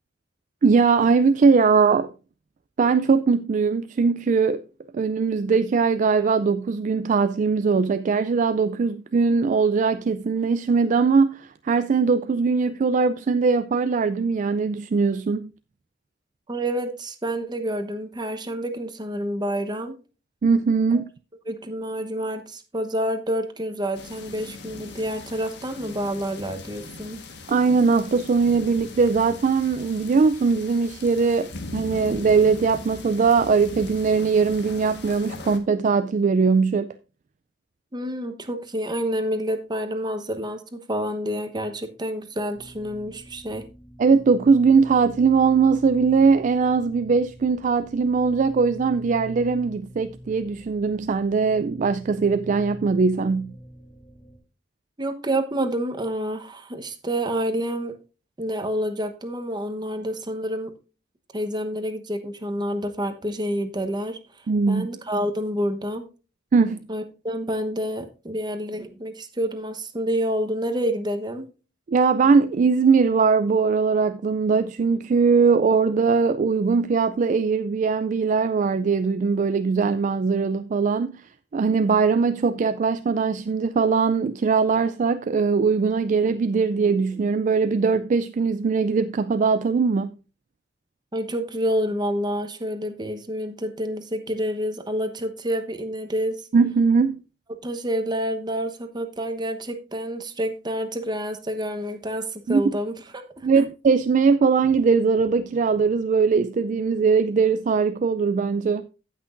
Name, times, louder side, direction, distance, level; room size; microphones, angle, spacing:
voice 1, 0.6-2.1 2.8-4.6 4.9-15.5 20.4-21.1 27.5-36.9 44.0-53.5 64.5-64.9 66.5-66.8 71.9-81.2 81.5-90.1 96.5-97.2 102.5-102.7 103.4-108.9, right 5 dB, 40° right, 0.3 m, -20 dB
voice 2, 16.5-19.9 21.5-27.2 37.9-43.6 55.0-57.9 58.4-60.7 61.3-64.2 64.7-66.1 66.9-71.5 91.1-96.4 97.6-102.9, equal, 25° right, 1.0 m, -28 dB
sound 1, 23.9-35.6, left 3 dB, 65° left, 1.4 m, -40 dB
sound 2, 42.5-54.4, equal, 15° left, 2.6 m, -44 dB
16.5 x 6.0 x 2.5 m
head